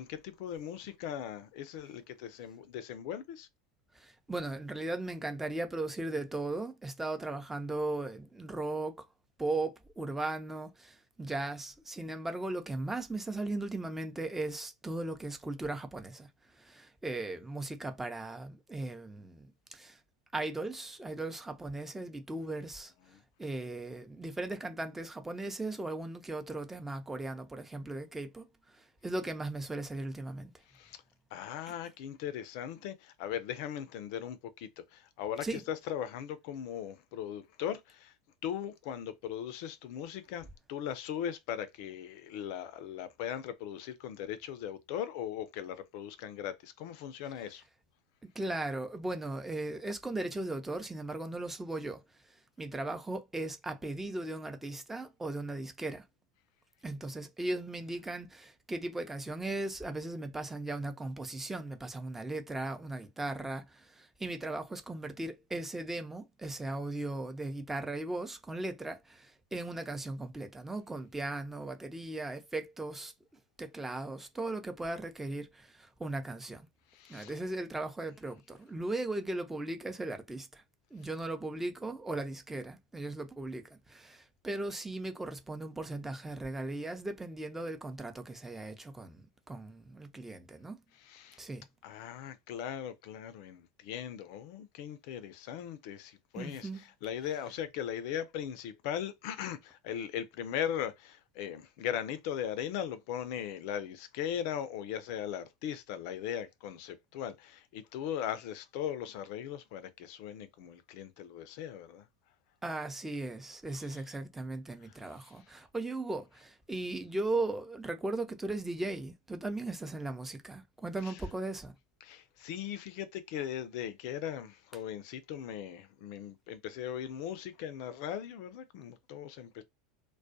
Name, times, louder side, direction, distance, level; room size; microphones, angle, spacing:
voice 1, 0.0-3.5 23.1-23.2 30.7-31.0 31.3-38.1 38.4-47.6 76.9-77.3 91.0-91.4 91.8-96.7 97.0-112.1 113.9-114.0 115.2-115.3 121.0-121.2 122.0-129.6, left 9 dB, 60° left, 0.4 m, -39 dB
voice 2, 3.9-9.1 9.4-20.0 20.3-22.9 23.4-30.5 31.7-31.8 35.4-35.6 48.3-56.1 56.8-73.1 73.6-76.7 77.1-80.6 80.9-90.8 91.4-91.7 96.3-96.8 112.6-121.7, right 2 dB, 10° right, 0.5 m, -37 dB
2.3 x 2.1 x 2.6 m
hypercardioid pair, 85°, 3 cm